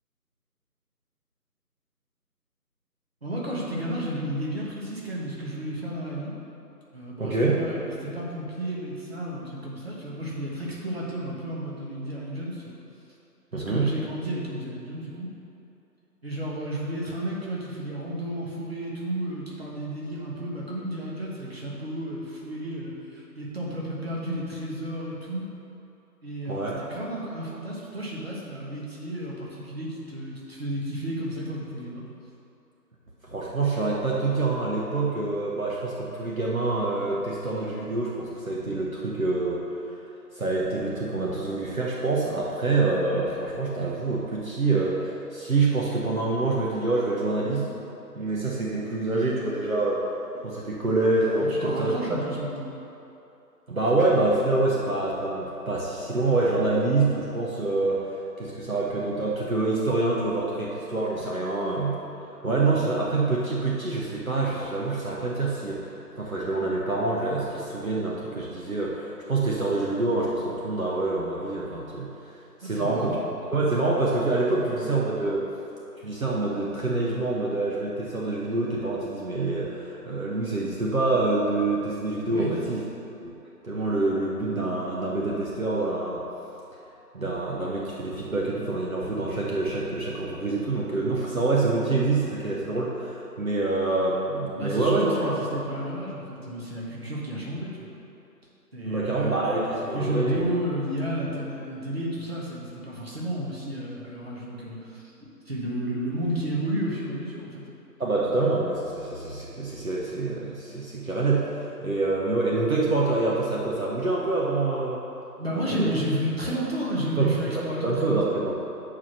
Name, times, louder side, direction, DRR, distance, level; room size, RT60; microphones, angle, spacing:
voice 1, 3.2-6.3 6.9-12.8 13.5-15.3 16.2-25.4 26.2-32.0 51.5-52.7 72.6-73.1 82.3-82.5 94.5-97.9 98.7-107.6 115.4-118.4, right 1 dB, 40° right, -5 dB, 1.3 m, -32 dB
voice 2, 7.2-7.6 13.5-13.9 26.4-26.8 33.2-39.6 40.3-47.7 48.1-50.1 50.4-52.0 53.7-62.0 62.4-65.9 66.2-72.1 72.6-73.2 73.5-75.5 76.0-82.8 83.2-83.3 83.6-86.2 87.1-95.6 98.9-100.4 108.0-115.0 115.5-115.9 116.4-116.6 117.2-117.4 117.8-118.6, right 3 dB, 55° right, -5 dB, 1.1 m, -26 dB
6.9 x 4.9 x 5.8 m, 2.8 s
figure-of-eight pair, 170°, 49 cm